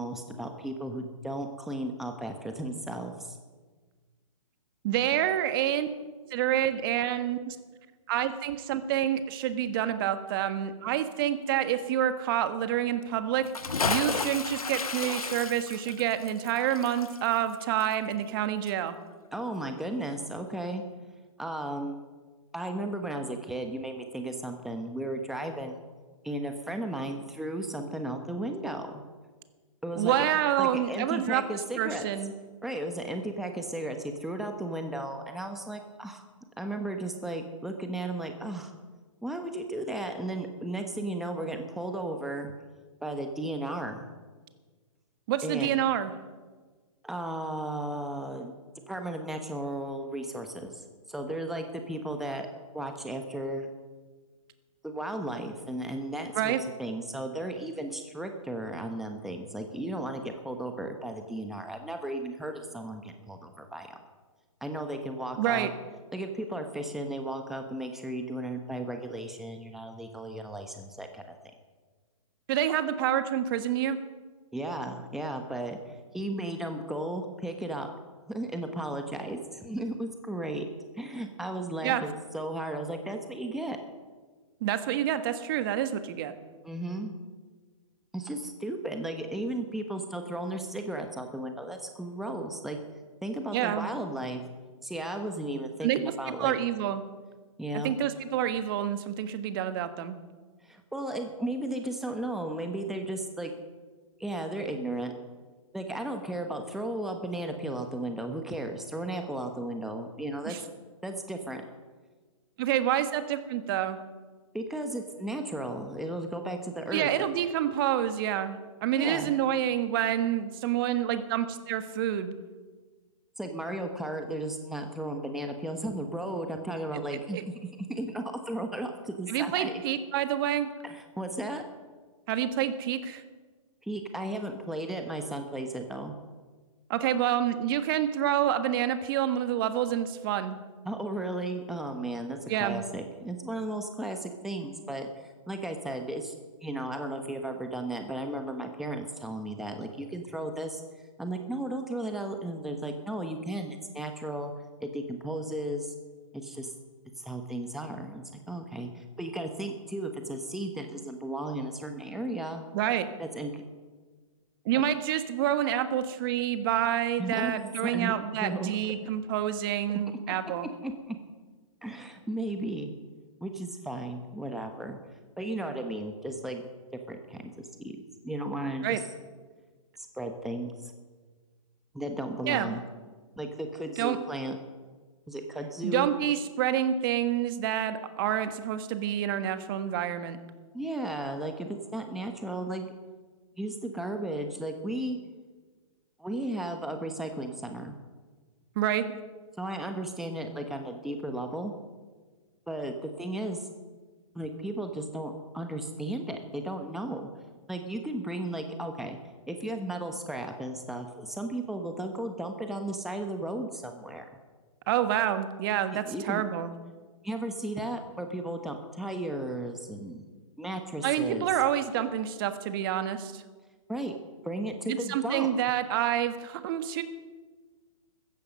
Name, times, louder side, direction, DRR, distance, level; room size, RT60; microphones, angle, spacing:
voice 1, 0.0-3.4 19.3-20.8 21.4-22.0 22.5-25.8 26.2-29.0 29.8-30.3 30.6-32.0 32.6-36.2 36.6-38.7 39.2-42.5 43.0-44.1 45.4-45.7 47.0-48.5 48.9-50.7 51.1-52.5 52.7-53.7 54.8-63.9 64.6-65.7 66.1-71.3 74.5-77.9 78.3-80.6 80.9-83.8 86.6-87.1 88.1-92.8 93.2-94.4 94.8-96.5 97.6-97.9 100.6-103.5 104.2-105.1 105.7-110.6 111.0-111.6 114.5-117.1 118.9-119.3 123.4-127.4 127.9-129.7 130.8-131.6 133.8-136.2 140.8-145.1 145.5-146.3 146.6-150.8 151.2-154.5 154.8-155.9 156.3-156.7 157.2-162.6 163.2-163.7 167.2-168.7 170.3-170.4 170.8-171.2 171.8-172.9 173.4-175.0 175.4-176.6 177.1-177.5 177.8-178.0 178.2-179.0 180.0-180.9 181.9-182.8 183.4-184.6 185.3-186.1 190.7-192.9 193.6-195.2 196.2-198.0 199.6-201.7 202.7-203.7 204.3-207.3 207.7-209.2 209.5-214.2 216.0-216.4 217.2-220.2 220.6-221.4 223.9-224.2 224.4-225.5, right 1 dB, ahead, 5 dB, 1.3 m, -35 dB
voice 2, 4.8-5.9 6.3-7.6 8.1-13.5 13.8-18.9 30.0-31.4 31.8-32.3 45.3-46.1 56.3-56.6 65.4-65.7 72.5-74.0 81.8-82.0 84.6-86.3 93.5-93.9 95.8-96.1 96.4-97.0 97.7-100.1 110.5-110.6 112.6-114.0 116.9-122.3 127.3-127.4 129.3-130.7 132.3-133.2 136.9-140.6 142.5-142.8 162.7-163.1 164.6-170.7 178.8-179.0 182.5-182.8 184.0-184.2 185.8-190.4 198.7-199.1 214.9-216.7 221.0-223.4 224.9-227.0, right 11 dB, 40° right, 10 dB, 1.4 m, -28 dB
Bathtub (filling or washing) / Splash splatter, 13.4-18.4 18.7-18.8, left 5 dB, 85° left, 0.9 m, -33 dB
15.5 x 14.0 x 5.4 m, 1.4 s
figure-of-eight pair, 125°, 18 cm